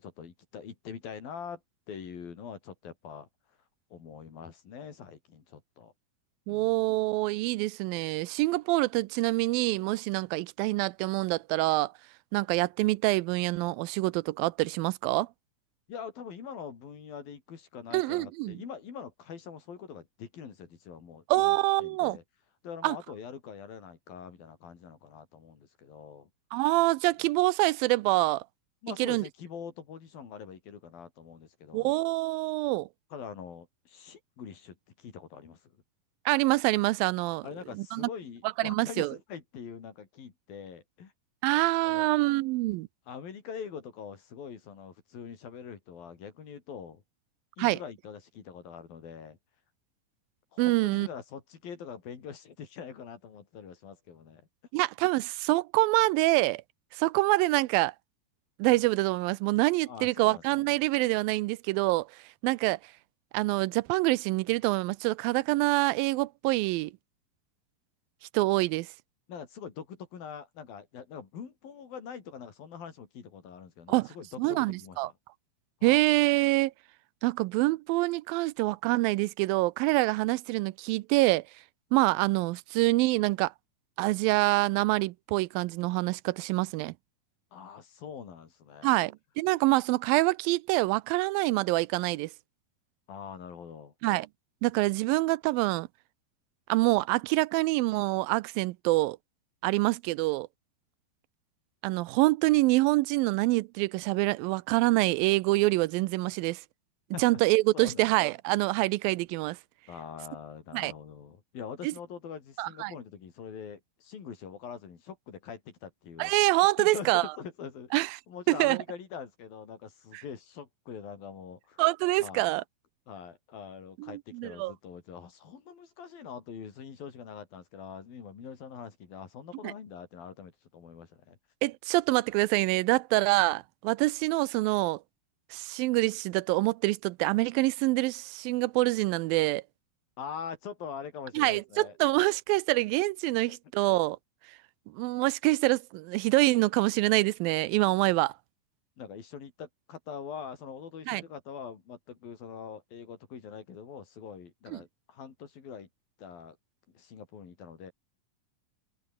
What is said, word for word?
ちょっと行きたい、行ってみたいなっていうのはちょっとやっぱ思いますね、最近ちょっと。うん。おー、いいですね。シンガポールとちなみにもしなんか行きたいなって思うんだったら、なんかやってみたい分野のお仕事とかあったりしますか？いや、多分今の分野で行くしかなうんいかなって、うんうん。今、今の会社もそういうことができるんですよ、実はもうお今の時点ー、で。だからもうあとはあ、やるかやらないかみたいな感じなのかなと思うんですけど、あー、じゃあ希望さえすればいまあそうですね、けるんです。希望とポジションがあればいけるかなと思うんですけど、おー。ただあの、シングリッシュって聞いたことあります？あります、あります。あの、あれなんかどんな、すごいわかりわかりづますよ。らいっていうなんか聞いて、あの、あー、うん。アメリカ英語とかをすごいその普通に喋れる人は逆に言うと、言いづらはい。いって私聞いたことがあるので、う本当に行んうん。くならそっち系とか勉強していけないかなと思ってたりはしますけどね。いや、多分そこまで、そこまでなんか大丈夫だと思います。もう何言っああ、てるかわかんそうなんですね。ないレベルではないんですけど、なんか、あの、ジャパングリッシュに似てると思います。ちょっとカタカナ英語っぽい人多いです。なんかすごい独特な、なんか、いや、なんか文法がないとか、なんかそんな話も聞いたことがあるんですけど、なんかあ、すごいそう独特っなんですか。て聞きました。はい。へえ。なんか文法に関してわかんないですけど、彼らが話してるの聞いて、まあ、あの、普通になんかアジアなまりっぽい感じの話し方しますね。ああ、そうなんですね。はい。で、なんかまあ、その会話聞いてわからないまではいかないです。ああ、なるほど。はい。だから自分が多分、あ、もう明らかにもうアクセントありますけど、あの、本当に日本人の何言ってるか喋ら、わからない英語よりは全然マシです。ちゃんと英語として、そうなんですか。はい、あの、はい、理解できます。そああ、なるはい。ほど。いや、私です。の弟があ、シンガポーはい。ルに行った時に、それで、シングルしか分からずにショックで帰ってきたっていう。えー、本当ですか？そうです、そうです。もちろんアメリカにいたんですけど、なんかすげえショックで、なんかも本当でう、はい。すか？はい。あの、帰ってきたのをずっなんだろと覚えて、あ、そんな難しいなという印象しかなかったんですけど、あ今、みのりさんの話聞いて、あ、そんなこう。はい。とないんだっていうのを改めてちょっと思いましたね。え、ちょっと待ってくださいね。だったら、私のその、シングリッシュだと思ってる人ってアメリカに住んでるシンガポール人なんで、ああ、ちょっとあれかもしれはい、ないですね。ちょっともしかしたら現地の人、もしかしたらひどいのかもしれないですね。今思えば。なんか一緒に行った方は、その弟と一緒はい。に行った方は、全くその英語得意じゃないけども、すごい、だから半年ぐらい行ったシンガポールにいたので、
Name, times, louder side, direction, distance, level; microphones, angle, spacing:
voice 1, 0.0-1.6 1.9-3.3 3.9-5.9 6.5-7.0 15.9-22.2 22.6-26.3 28.8-31.9 33.1-35.7 37.4-41.1 41.8-42.1 43.1-47.0 47.6-49.4 50.5-54.5 59.9-60.7 69.3-75.1 75.8-76.0 87.5-89.0 93.1-93.9 107.1-107.4 107.7-108.1 109.9-116.3 116.8-117.1 117.4-117.9 118.3-121.8 122.2-122.5 123.1-131.4 140.2-141.9 143.5-143.6 149.0-155.9 156.2-156.6 156.9-157.9, left 7 dB, 80° left, 5.3 m, -44 dB
voice 2, 6.5-11.9 12.3-15.3 17.9-18.6 21.3-22.2 22.8-23.0 26.5-28.4 29.0-29.2 31.7-32.9 36.3-37.5 37.8-38.1 38.6-39.1 41.4-42.9 47.6-47.8 50.6-51.1 54.7-56.6 56.9-57.9 58.6-62.1 62.4-62.8 63.3-66.9 68.3-68.9 73.9-74.1 74.4-75.1 75.8-76.7 77.2-81.4 81.9-83.5 84.0-86.9 88.8-92.3 94.0-94.3 94.6-95.9 96.7-99.2 99.6-100.5 101.8-106.6 107.2-109.6 110.7-110.9 111.8-111.9 112.6-112.9 116.2-117.3 117.9-118.2 118.5-118.8 120.1-120.2 121.8-122.6 124.0-124.7 129.6-129.7 131.6-135.0 135.5-139.6 141.3-144.2 144.9-148.3 151.1-151.2 154.7-154.8, right 20 dB, 90° right, 2.4 m, -26 dB
omnidirectional pair, 4.1 m